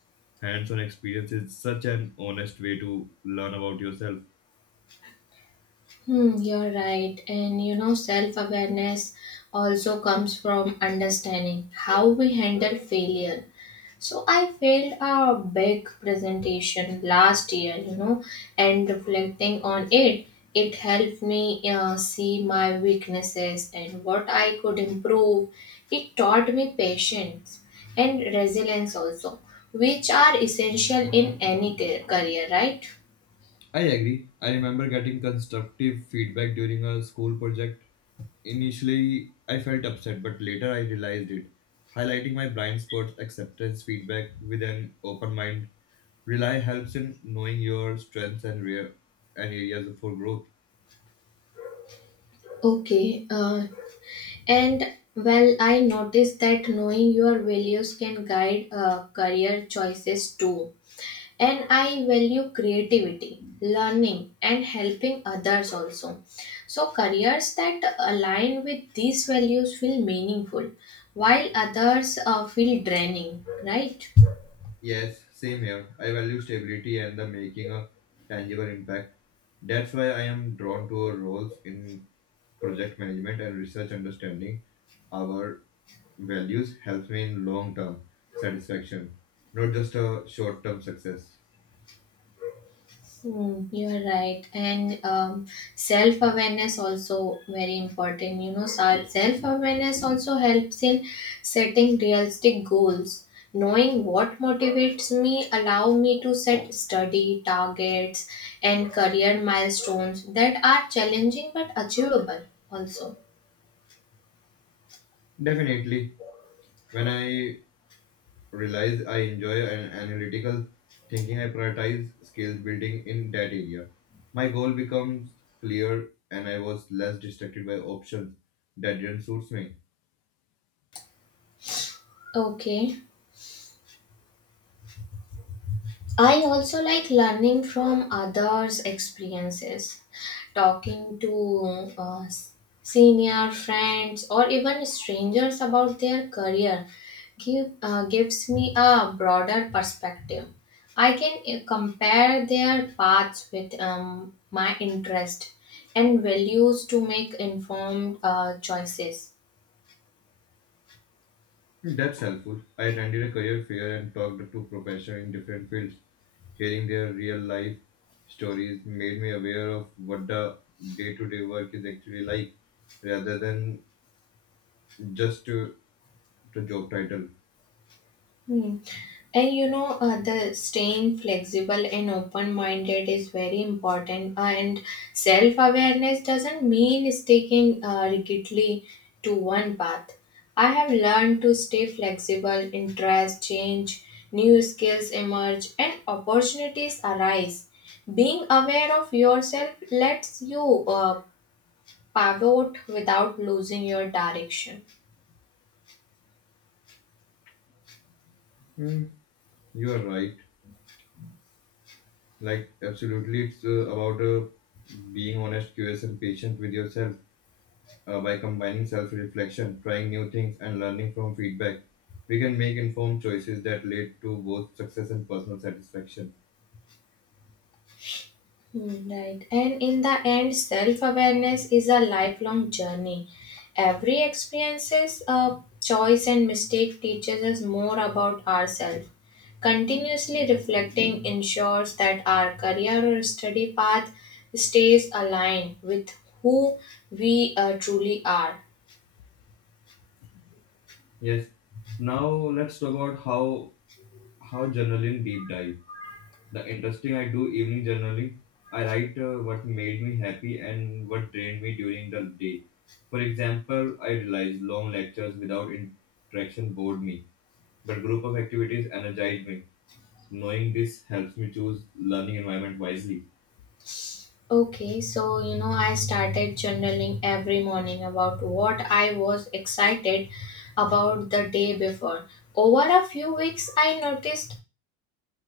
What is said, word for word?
Hands on experience is such an honest way to learn about yourself. Hmm, you're right. And you know, self awareness also comes from understanding how we handle failure. So I failed a big presentation last year, you know, and reflecting on it, it helped me uh, see my weaknesses and what I could improve. It taught me patience and resilience also, which are essential in any ca- career, right? I agree. I remember getting constructive feedback during a school project. Initially, I felt upset, but later I realized it. Highlighting my blind spots, acceptance feedback with an open mind, rely helps in knowing your strengths and rare and areas for growth. Okay, uh, And well, I noticed that knowing your values can guide uh, career choices too. And I value creativity, learning, and helping others also. So, careers that align with these values feel meaningful, while others uh, feel draining, right? Yes, same here. I value stability and the making a tangible impact. That's why I am drawn to roles in project management and research understanding. Our values helps me in long term satisfaction, not just a short term success. Hmm, you're right. And um, self awareness also very important. You know, self awareness also helps in setting realistic goals. Knowing what motivates me allow me to set study targets and career milestones that are challenging but achievable also. Definitely, when I realize I enjoy an analytical thinking, I prioritize skills building in that area. My goal becomes clear and I was less distracted by options that didn't suit me. Okay. I also like learning from others' experiences, talking to uh, s- senior friends or even strangers about their career give, uh, gives me a broader perspective. I can uh, compare their paths with um, my interest and values to make informed uh, choices. That's helpful. I attended a career fair and talked to professionals in different fields. Hearing their real life stories made me aware of what the day to day work is actually like rather than just uh, the job title. Hmm. And you know, uh, the staying flexible and open minded is very important. Uh, and self awareness doesn't mean sticking uh, rigidly to one path. I have learned to stay flexible, interest change, new skills emerge, and opportunities arise. Being aware of yourself lets you uh, pivot without losing your direction. Hmm, you are right. Like, absolutely, it's uh, about uh, being honest, curious, and patient with yourself. Uh, by combining self reflection, trying new things, and learning from feedback, we can make informed choices that lead to both success and personal satisfaction. Hmm, right. And in the end, self awareness is a lifelong journey. Every experiences, uh, choice, and mistake teaches us more about ourselves. Continuously reflecting ensures that our career or study path stays aligned with who we uh, truly are. Yes. Now let's talk about how how journaling deep dive. The interesting I do evening journaling. I write uh, what made me happy and what drained me during the day. For example, I realized long lectures without interaction bored me, but group of activities energized me. Knowing this helps me choose learning environment wisely. Okay, so you know, I started journaling every morning about what I was excited about the day before. Over a few weeks, I noticed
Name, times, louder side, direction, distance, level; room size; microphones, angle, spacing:
voice 1, 0.4-4.2 33.7-37.8 38.4-41.5 41.9-45.7 46.3-48.9 49.4-50.4 74.8-77.9 78.3-79.1 79.6-82.0 82.6-84.6 85.1-85.6 86.2-88.0 88.4-89.2 89.5-91.2 115.4-116.2 116.9-117.6 118.5-120.7 121.1-123.9 124.3-125.3 125.6-128.3 128.8-129.7 161.8-166.0 166.6-167.8 168.3-172.5 173.0-173.8 175.0-175.7 176.5-177.3 208.8-209.2 209.7-210.3 212.4-214.5 214.9-217.2 218.1-221.8 222.3-226.3 251.2-251.5 252.0-253.7 254.4-255.8 256.5-258.4 258.7-262.6 263.1-265.9 266.3-267.2 267.8-269.6 270.3-273.2, left 12 dB, 85° left, 0.5 m, -30 dB
voice 2, 6.1-20.2 20.5-27.4 27.7-29.4 29.7-32.9 51.6-52.0 52.5-60.7 61.0-74.4 80.7-80.8 82.6-82.8 88.3-88.5 92.4-92.5 93.2-103.2 103.5-112.4 112.7-113.1 116.9-117.1 131.6-132.0 132.3-133.0 133.4-133.7 135.7-142.4 142.8-150.5 151.0-155.4 155.7-159.2 178.5-189.0 189.2-190.0 190.6-197.6 197.8-201.2 202.1-204.8 211.2-211.3 228.0-228.2 228.7-235.6 235.8-239.0 239.6-244.0 244.3-246.0 246.4-248.6 255.9-256.2 273.9-274.2 274.5-282.2 282.5-284.6, left 6 dB, 15° left, 0.3 m, -24 dB
2.9 x 2.5 x 2.9 m
cardioid pair, 145°, 39 cm